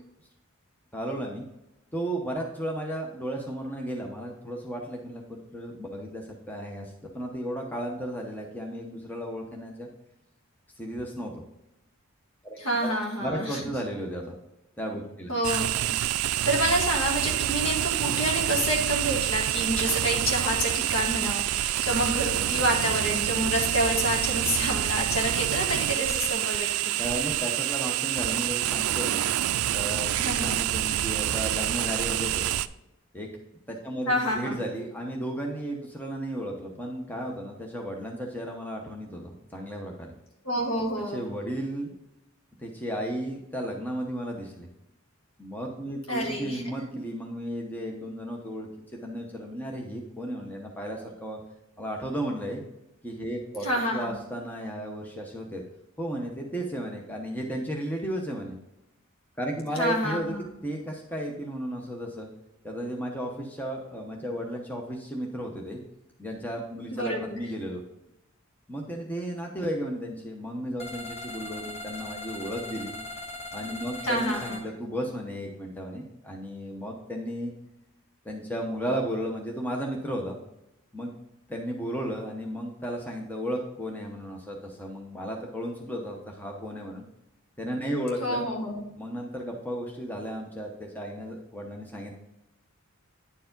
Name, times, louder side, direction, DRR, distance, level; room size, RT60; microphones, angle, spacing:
voice 1, 0.9-1.5 1.9-9.9 10.8-11.3 12.4-12.6 13.2-14.3 14.8-15.3 27.0-32.5 33.1-33.3 33.7-40.1 41.1-42.0 42.6-44.7 45.4-51.4 51.8-52.6 53.0-55.6 56.0-58.6 59.4-62.3 62.6-65.8 66.2-67.8 68.7-72.9 73.5-77.5 78.2-80.4 80.9-81.1 81.5-87.0 87.6-88.4 89.0-92.1, equal, 10° left, 0 dB, 0.8 m, -34 dB
voice 2, 12.6-13.6 15.3-27.0 30.2-30.6 34.1-34.7 40.4-41.3 46.1-46.6 53.6-54.2 59.8-60.5 66.9-67.4 74.0-74.6 88.2-88.8, equal, 65° left, -1 dB, 2.1 m, -28 dB
sound 1, 15.4-32.7, right 13 dB, 80° right, 0.3 m, -27 dB
sound 2, 70.8-74.6, left 2 dB, 30° left, 1.0 m, -39 dB
9.8 x 4.7 x 3.9 m, 0.88 s
head